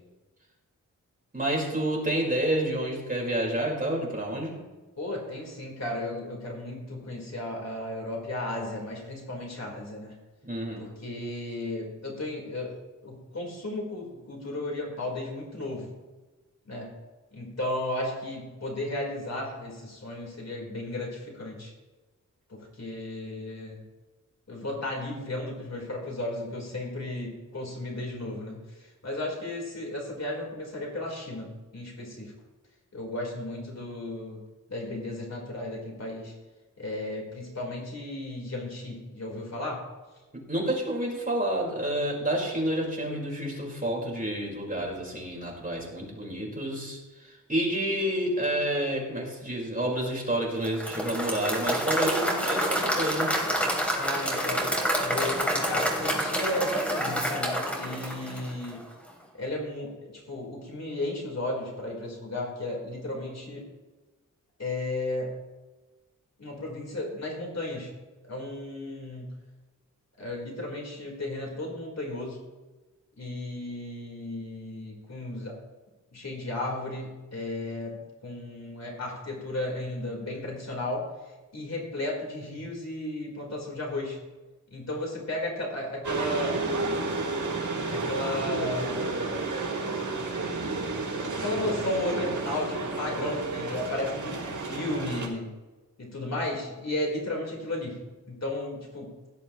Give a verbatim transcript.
Mas tu tem ideia de onde tu quer viajar e tal, de pra onde? Pô, tenho sim, cara. Eu, eu quero muito conhecer a, a Europa e a Ásia, mas principalmente a Ásia, né? Uhum. Porque eu tô em, eu, eu consumo cu- cultura oriental desde muito novo, né? Então, eu acho que poder realizar esse sonho seria bem gratificante, porque eu vou estar ali vendo com os meus próprios olhos o que eu sempre consumi desde novo, né? Mas eu acho que esse, essa viagem eu começaria pela China, em específico. Eu gosto muito do, das belezas naturais daquele país, é, principalmente Jiangxi. Já ouviu falar? Nunca tinha ouvido falar. Eh, da China eu já tinha visto visto foto de lugares assim naturais muito bonitos e de, eh, como é que se diz? Obras históricas mesmo, tipo a muralha, mas fora isso eu não conheço muita coisa. Ah, então, é, a, a China ela é belíssima, né? E ela é mu- tipo, o que me enche os olhos para ir para esse lugar, que é literalmente uma província nas montanhas. É um, é, literalmente o terreno é todo montanhoso e com os- cheio de árvore, é, com é, arquitetura ainda bem tradicional e repleto de rios e plantação de arroz. Então você pega aquela, aquela, aquela, aquela noção oriental de padrão que aparece em filme e tudo mais, e é literalmente aquilo ali. Então, tipo,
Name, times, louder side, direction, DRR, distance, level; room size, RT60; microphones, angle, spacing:
voice 1, 1.3-4.6 10.4-10.8 40.5-47.0 47.5-53.3, right 1 dB, 25° right, -3 dB, 4.7 m, -29 dB
voice 2, 5.0-10.1 10.8-15.9 16.6-16.9 17.3-21.7 22.5-23.8 24.5-32.3 32.9-34.4 34.7-36.3 36.8-39.8 54.0-54.7 55.0-58.8 59.4-63.6 64.6-65.3 66.4-67.9 68.2-69.3 70.2-72.4 73.2-75.5 76.1-81.0 81.5-84.2 84.7-86.6 87.9-89.3 91.4-95.5 96.0-99.2, left 1 dB, 55° left, -2 dB, 4.2 m, -34 dB
Applause / Crowd, 50.6-58.8, equal, 5° left, 3.3 m, -28 dB
sound 1, 86.0-95.3, right 3 dB, 70° right, 3.1 m, -31 dB
17.0 x 11.5 x 3.1 m, 1.2 s
wide cardioid pair, 85°, 31 cm